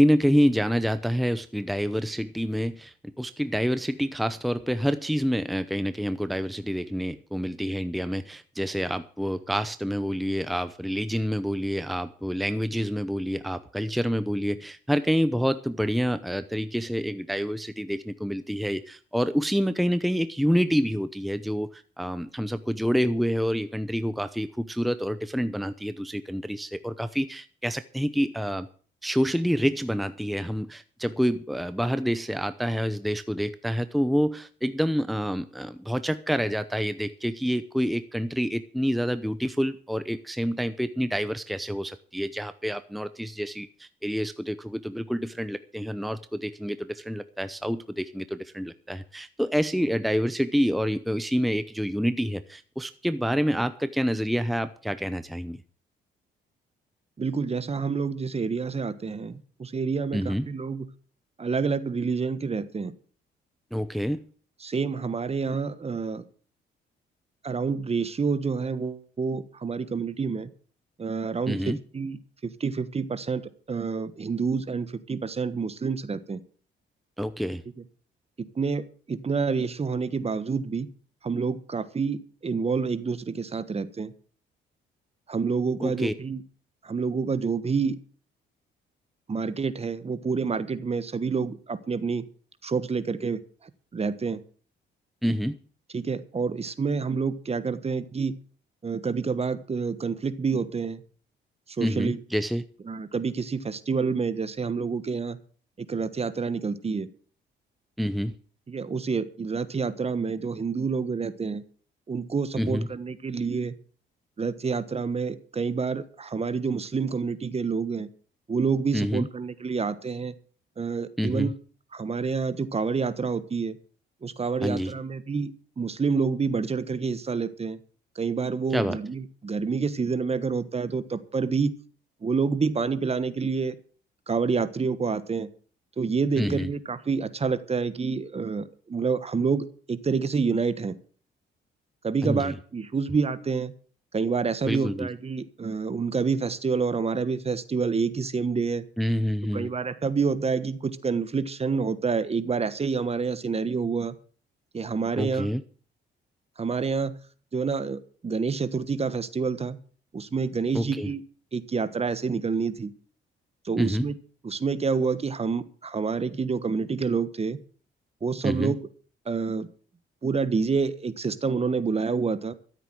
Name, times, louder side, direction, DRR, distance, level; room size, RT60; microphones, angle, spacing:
voice 1, 0.0-28.7 29.0-55.6 60.1-60.5 63.7-64.2 71.5-71.8 77.2-77.6 85.8-86.1 95.2-95.6 101.8-102.6 108.0-108.4 112.6-112.9 118.9-119.3 121.2-121.5 124.6-124.9 128.7-129.0 136.4-136.7 142.2-142.5 144.7-145.1 149.0-149.7 155.2-155.6 160.7-161.1 163.8-164.1 168.4-168.7, equal, ahead, 12 dB, 0.7 m, -27 dB
voice 2, 57.2-60.9 61.4-62.9 64.6-66.2 67.4-70.5 71.0-73.4 73.7-76.4 78.4-80.9 81.2-84.1 85.3-86.4 86.8-88.0 89.3-92.2 92.6-93.4 93.9-94.4 95.9-98.4 98.8-101.0 101.8-102.2 102.9-105.4 105.8-107.1 108.7-111.6 112.1-113.7 114.4-118.1 118.5-120.3 120.8-121.5 121.9-123.8 124.2-125.5 125.8-127.8 128.1-131.7 132.2-133.8 134.3-135.5 136.0-140.9 142.0-143.7 144.1-148.8 149.5-154.1 154.7-155.5 156.6-157.2 157.5-159.8 160.1-161.2 161.5-162.9 163.6-164.1 164.4-167.6 168.2-168.8 169.2-169.7 170.2-172.5, right 5 dB, 30° right, 14 dB, 1.3 m, -28 dB
13.5 x 8.2 x 7.7 m, 0.43 s
cardioid pair, 90°, 20 cm